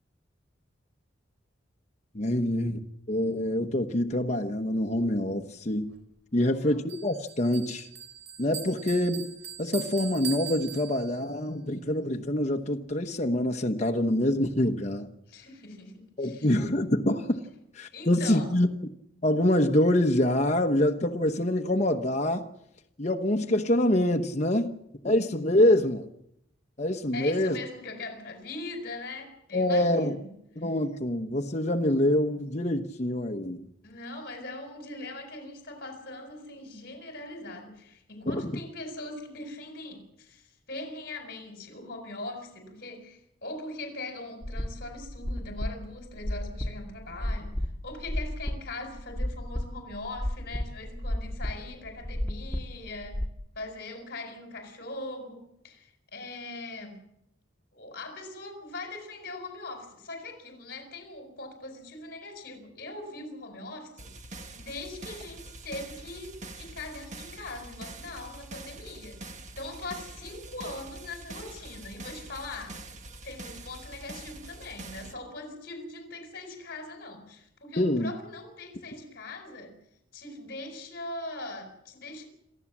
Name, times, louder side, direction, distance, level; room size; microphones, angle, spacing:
voice 1, 2.1-2.8 3.1-5.9 6.3-7.9 8.4-9.3 9.6-15.1 16.2-17.4 17.7-18.7 19.2-22.5 23.0-24.7 25.0-26.0 26.8-27.6 29.5-30.2 30.6-33.7 38.3-38.4 77.8-78.1, left 1 dB, 35° left, 1.1 m, -25 dB
voice 2, 6.4-6.8 15.3-16.5 17.9-18.5 27.1-30.3 33.8-47.5 47.8-53.2 53.5-57.0 57.7-64.1 64.5-72.8 73.2-79.8 80.1-82.3, left 2 dB, 50° left, 4.9 m, -41 dB
Bell, 6.9-11.4, right 8 dB, 70° right, 4.2 m, -41 dB
sound 1, 44.4-48.6 48.9-53.3, left 1 dB, 5° left, 1.7 m, -33 dB
sound 2, 64.0-75.1, right 2 dB, 40° right, 1.6 m, -44 dB
28.0 x 14.5 x 7.4 m
head